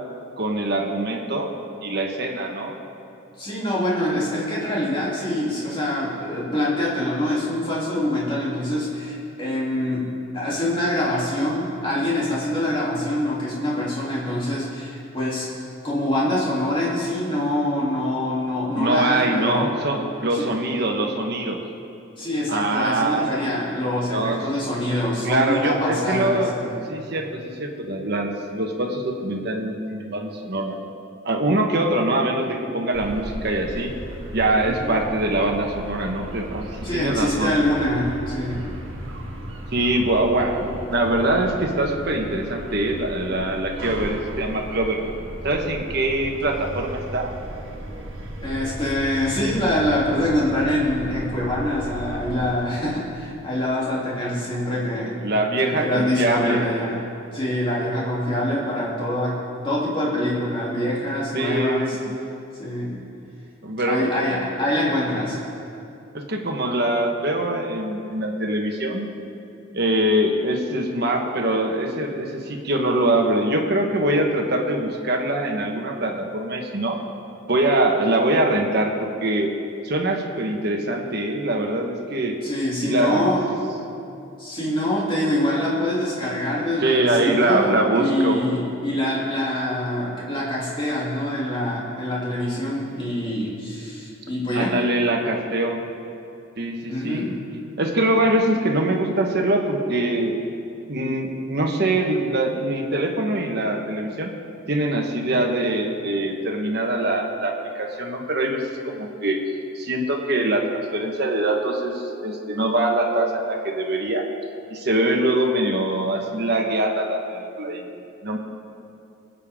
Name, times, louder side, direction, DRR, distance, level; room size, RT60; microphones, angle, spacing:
voice 1, 0.4-1.5 1.8-2.8 18.8-21.6 22.5-23.4 24.1-24.4 25.2-26.5 26.9-30.8 31.2-33.9 34.3-36.7 36.9-37.5 39.7-45.0 45.4-47.3 55.2-56.7 61.3-62.0 63.6-64.1 66.1-69.1 69.7-77.0 77.5-79.5 79.8-82.4 82.8-83.2 86.8-88.4 94.5-95.8 96.6-97.2 97.8-100.4 100.9-104.3 104.7-109.4 109.7-114.2 114.7-117.8 118.2-118.4, right 1 dB, 55° right, 2 dB, 1.3 m, -23 dB
voice 2, 3.4-15.5 15.8-19.7 20.3-20.4 22.2-26.8 34.6-34.9 36.8-38.7 48.4-55.1 55.6-57.0 57.3-62.0 62.6-63.0 63.9-65.4 82.4-83.4 84.4-94.8 96.9-97.3, left 1 dB, 25° left, -7 dB, 3.1 m, -25 dB
sound 1, 32.9-52.5, right 1 dB, 75° right, 1.8 m, -36 dB
23.5 x 8.7 x 3.7 m, 2.6 s
head